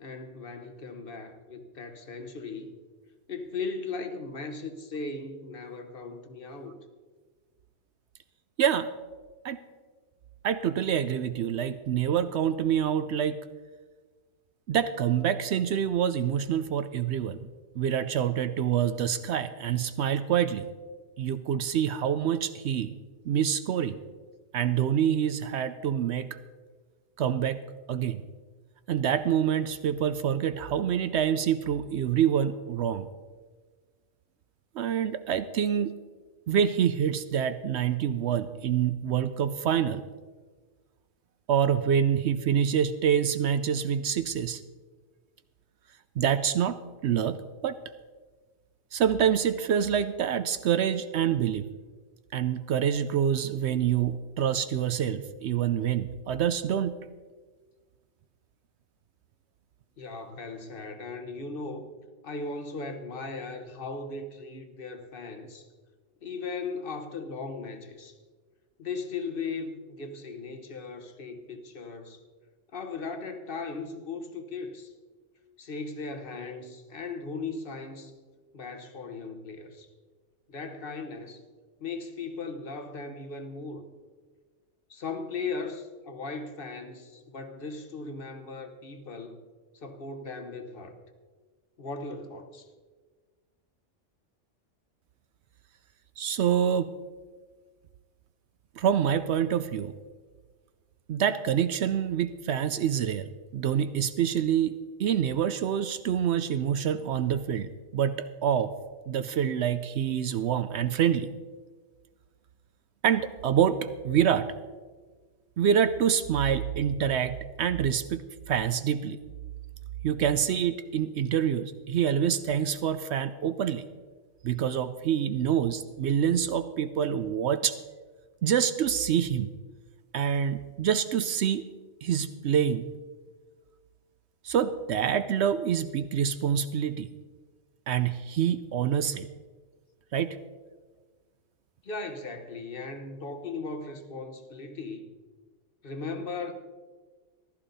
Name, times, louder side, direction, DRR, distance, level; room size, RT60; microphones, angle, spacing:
voice 1, 0.0-2.8 3.3-6.8 60.0-61.9 62.2-65.7 66.2-68.2 68.8-72.2 72.7-74.9 75.6-78.1 78.5-79.9 80.5-81.4 81.8-83.8 84.9-89.4 89.7-91.0 91.8-92.7 141.8-145.1 145.8-146.5, left 4 dB, 50° left, 7 dB, 1.2 m, -37 dB
voice 2, 8.6-8.9 9.4-9.6 10.4-13.4 14.7-17.5 17.8-20.7 21.2-23.0 23.3-24.0 24.5-26.4 27.2-27.6 27.9-28.2 28.9-33.1 34.7-35.9 36.5-40.0 41.5-44.6 46.2-47.8 48.9-51.6 52.3-56.9 96.2-96.9 98.8-99.9 101.1-108.7 109.1-111.3 113.0-114.5 115.6-119.2 120.0-123.9 124.4-127.8 128.4-129.5 130.1-131.6 132.0-132.9 134.4-137.1 137.9-139.3 140.1-140.4, right 9 dB, 70° right, 12 dB, 0.8 m, -26 dB
15.0 x 12.5 x 4.1 m, 1.4 s
omnidirectional pair, 1.2 m